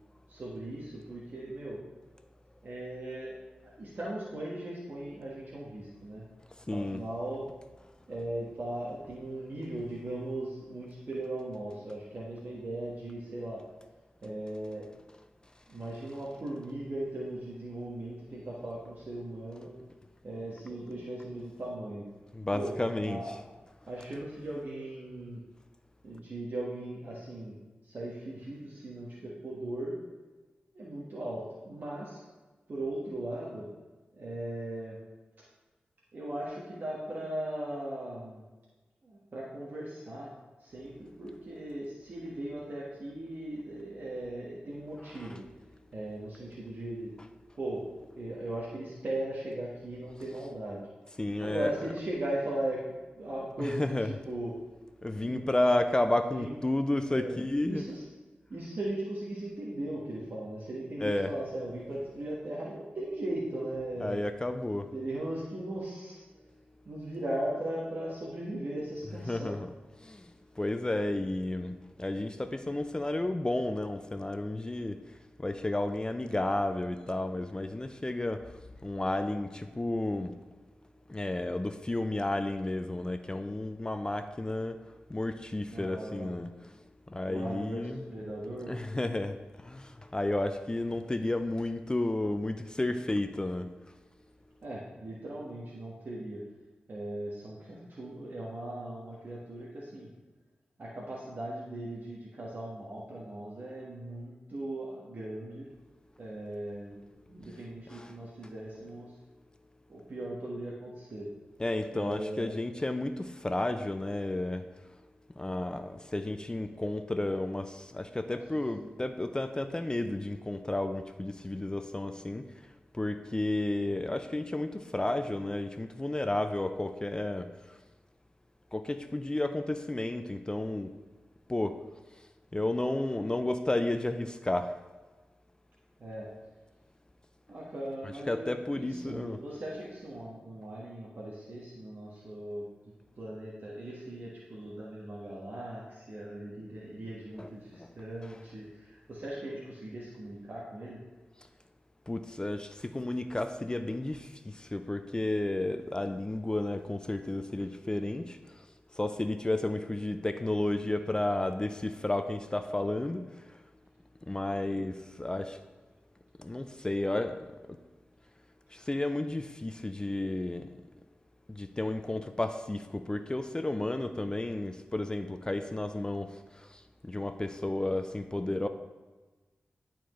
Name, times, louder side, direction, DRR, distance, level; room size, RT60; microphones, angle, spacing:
voice 1, 0.3-1.8 2.6-6.2 6.7-7.5 8.1-13.6 14.2-14.9 15.7-19.8 20.2-22.1 22.5-23.5 23.9-25.4 26.0-27.6 27.8-30.0 30.7-32.2 32.7-33.7 34.1-35.0 36.1-38.4 39.0-40.3 40.6-45.4 45.9-47.1 47.6-47.8 48.2-50.9 51.4-54.0 54.2-54.5 55.2-55.5 56.3-56.5 57.0-57.4 57.7-58.0 58.5-64.2 64.9-66.4 66.8-69.5 85.7-86.4 87.2-88.7 94.6-96.4 96.9-100.1 100.8-105.7 106.2-107.0 107.3-109.1 109.9-111.3 111.9-112.5 118.3-118.4 118.8-118.9 136.0-136.3 137.5-142.7 143.2-151.0, right 1 dB, 60° right, -6 dB, 1.3 m, -38 dB
voice 2, 6.7-7.0 22.3-23.2 45.2-45.4 51.2-51.7 53.6-54.1 55.0-57.8 61.0-61.3 64.0-64.9 69.3-69.7 70.0-70.3 70.6-75.0 75.4-78.5 78.8-80.3 81.1-84.8 85.1-86.5 87.1-88.1 88.7-93.7 107.9-108.1 111.6-114.7 115.4-122.5 122.9-127.5 128.7-130.9 131.5-131.8 132.5-134.7 138.3-139.4 147.4-147.5 147.8-147.9 152.1-158.6 159.0-163.2 164.3-165.6 166.4-167.5 168.7-170.7 171.5-178.7, left 1 dB, 20° left, 8 dB, 0.4 m, -32 dB
11.5 x 4.4 x 3.1 m, 1.2 s
cardioid pair, 60°, 4 cm